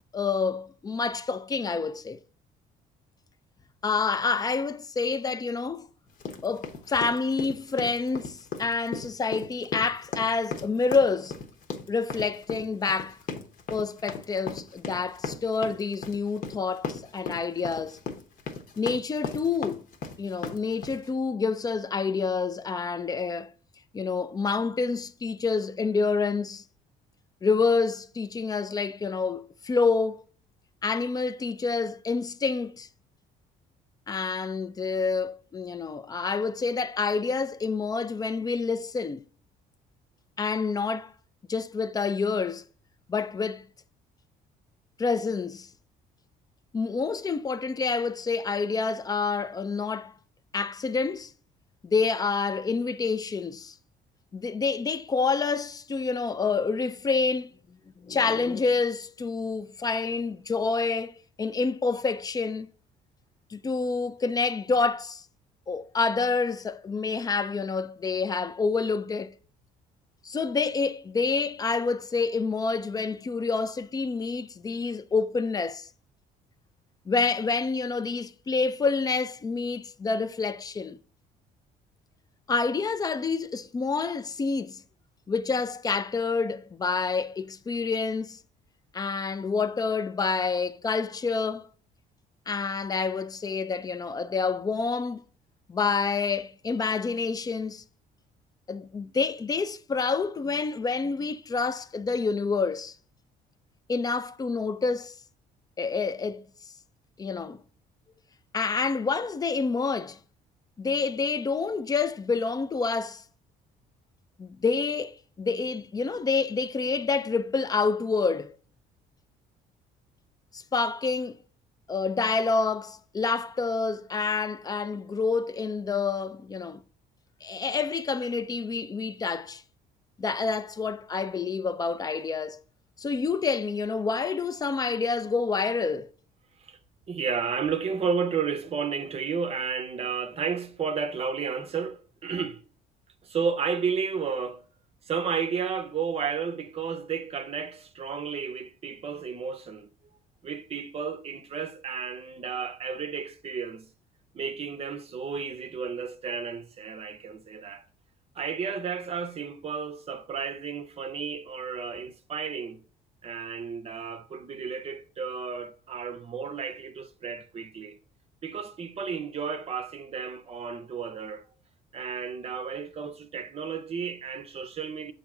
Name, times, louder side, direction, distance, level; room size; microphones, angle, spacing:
voice 1, 0.1-2.2 3.8-5.9 6.4-11.4 11.9-13.2 13.7-18.0 18.8-19.8 20.2-23.5 23.9-26.6 27.4-30.2 30.8-32.9 34.1-39.3 40.4-41.1 41.5-42.6 43.1-43.7 45.0-45.7 46.7-50.1 50.5-51.3 51.8-53.7 54.3-57.5 58.0-61.1 61.4-62.7 63.5-65.2 65.7-69.3 70.2-75.9 77.1-81.0 82.5-84.8 85.3-88.4 88.9-91.7 92.5-95.2 95.7-97.8 98.7-103.0 103.9-105.1 105.8-106.4 107.2-107.6 108.5-110.2 110.8-113.2 114.4-118.5 120.5-121.4 121.9-126.8 127.4-129.6 130.2-132.6 133.0-136.1, left 4 dB, 20° left, 0.4 m, -28 dB
sound 1, 6.2-21.1, left 5 dB, 55° left, 0.9 m, -36 dB
voice 2, 137.1-142.6 143.2-144.6 145.0-149.9 150.4-153.9 154.3-157.9 158.4-162.9 163.2-168.0 168.4-171.4 171.9-175.1, right 6 dB, 35° right, 0.6 m, -32 dB
7.2 x 2.7 x 5.8 m
cardioid pair, 110°, 17 cm